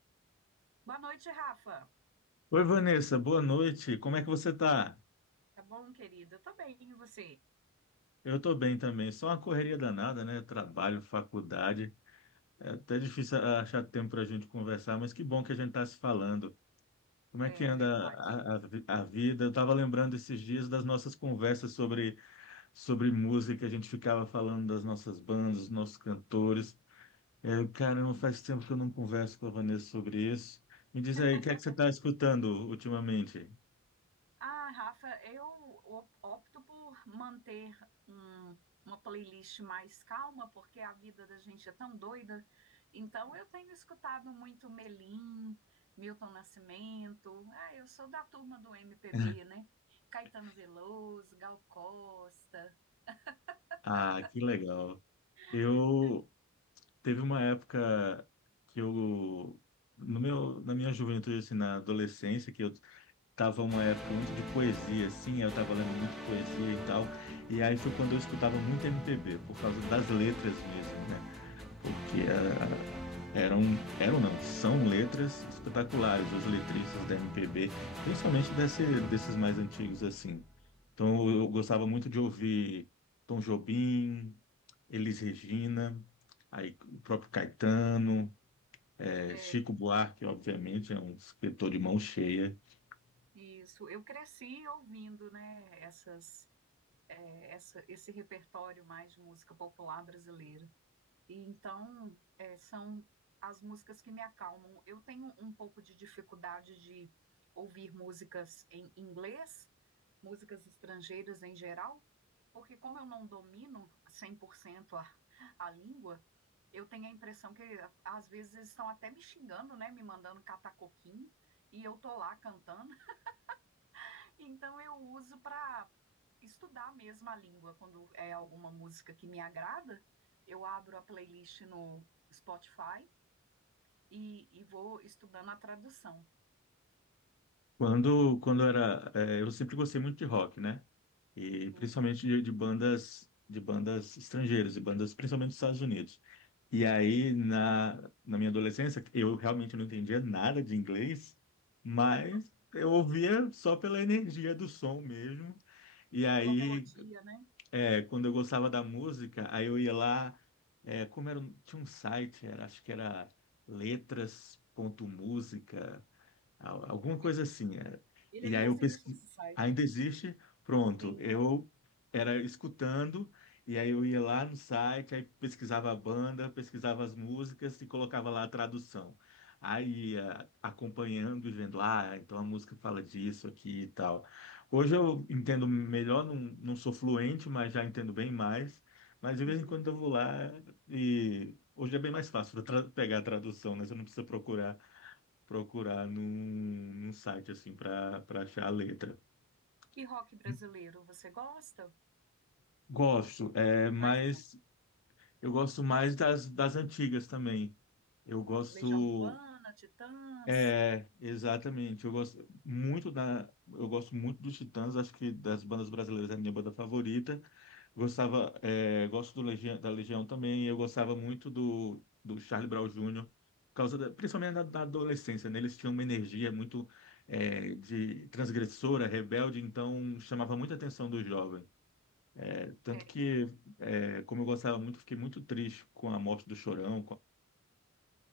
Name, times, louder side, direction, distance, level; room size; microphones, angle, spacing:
voice 1, 0.9-1.9 5.6-7.4 17.4-18.2 31.1-31.6 34.4-38.6 38.9-45.6 46.0-49.6 49.9-52.7 53.1-54.3 55.4-55.7 56.0-56.1 89.3-89.6 93.3-96.4 97.1-100.7 101.3-103.1 103.4-107.1 107.6-109.6 110.2-112.0 112.5-116.2 116.7-121.3 121.7-123.6 123.9-125.9 126.4-130.0 130.5-132.0 132.3-133.1 134.1-136.3 141.5-141.9 152.1-152.2 156.4-157.5 167.2-167.3 168.3-169.0 169.4-169.6 171.0-171.3 189.4-189.8 200.0-201.9 204.0-204.4 208.4-210.5 232.9-233.0, right 6 dB, 75° right, 0.5 m, -47 dB
voice 2, 2.5-4.9 8.2-11.9 12.6-16.5 17.3-27.1 27.4-30.6 30.9-33.6 49.1-49.3 53.9-55.0 55.5-56.2 57.0-58.2 58.8-59.6 60.0-63.0 63.4-72.9 73.3-80.4 81.0-82.8 83.3-84.3 84.9-86.1 86.5-88.3 89.0-92.5 137.8-140.8 141.4-143.2 143.5-146.4 146.7-151.3 151.8-152.4 152.7-156.8 157.7-160.4 160.8-163.3 163.7-166.0 166.6-168.0 168.4-169.2 169.6-170.4 170.7-171.6 172.1-188.7 189.0-195.1 195.5-199.2 202.9-204.4 205.4-207.7 208.3-209.3 210.5-223.3 223.8-231.6 232.4-237.1, left 4 dB, 85° left, 0.5 m, -33 dB
sound 1, 63.7-80.7, equal, ahead, 0.4 m, -42 dB
4.1 x 2.0 x 2.5 m
head